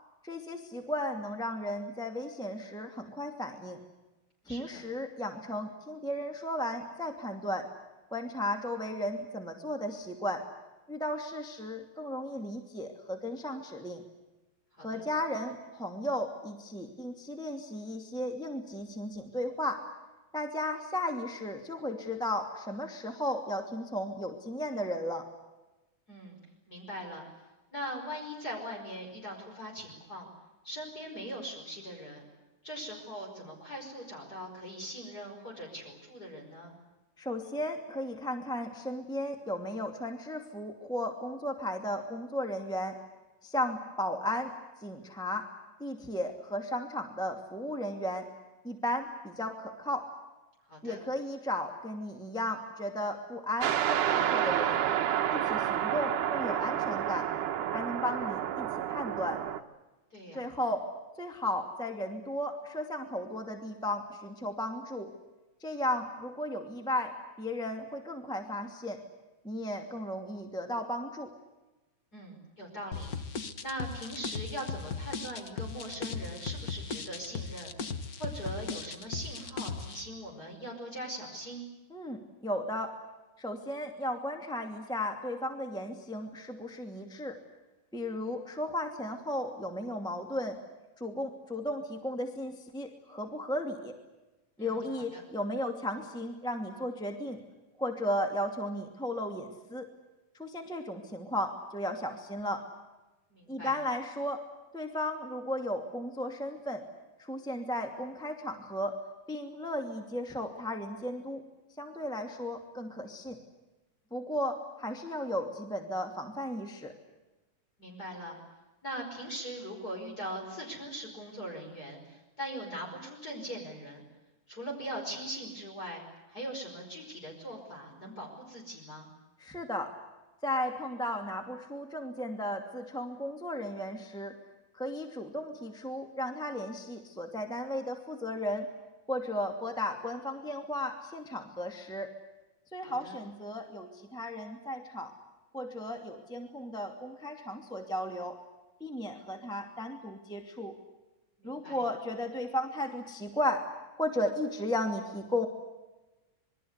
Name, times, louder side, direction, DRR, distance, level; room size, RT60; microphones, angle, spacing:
voice 1, 0.2-3.8 4.5-7.7 8.1-10.4 10.9-14.0 14.8-19.8 20.3-25.2 37.2-43.0 43.4-44.5 44.8-45.5 45.8-48.2 48.6-50.1 50.8-54.8 55.3-57.3 57.7-59.4 60.3-60.9 61.2-65.1 65.6-69.0 69.4-71.3 81.9-83.0 83.4-87.4 87.9-90.6 91.0-94.0 94.6-97.4 97.8-99.9 100.4-102.6 103.5-104.4 104.7-106.8 107.2-109.0 109.3-111.4 111.8-113.4 114.1-116.9 129.4-129.9 130.4-134.3 134.7-138.7 139.1-142.1 142.7-145.1 145.5-148.4 148.8-150.8 151.4-153.7 154.0-155.5, left 1 dB, ahead, 4 dB, 2.0 m, -35 dB
voice 2, 4.5-4.8 14.7-15.1 26.1-26.4 26.7-27.3 27.7-30.3 30.6-32.2 32.6-36.8 50.7-51.0 60.1-60.5 72.1-73.3 73.6-77.7 78.2-81.7 94.6-94.8 95.1-95.2 103.3-103.8 117.8-118.4 118.8-124.0 124.5-126.0 126.3-129.1 142.8-143.2 151.4-151.8, equal, 25° left, -1 dB, 5.8 m, -41 dB
sound 1, 53.6-59.6, right 11 dB, 75° right, 2.6 m, -30 dB
sound 2, 72.9-80.0, left 5 dB, 55° left, 1.0 m, -37 dB
27.0 x 22.5 x 8.2 m, 1.1 s
omnidirectional pair, 3.7 m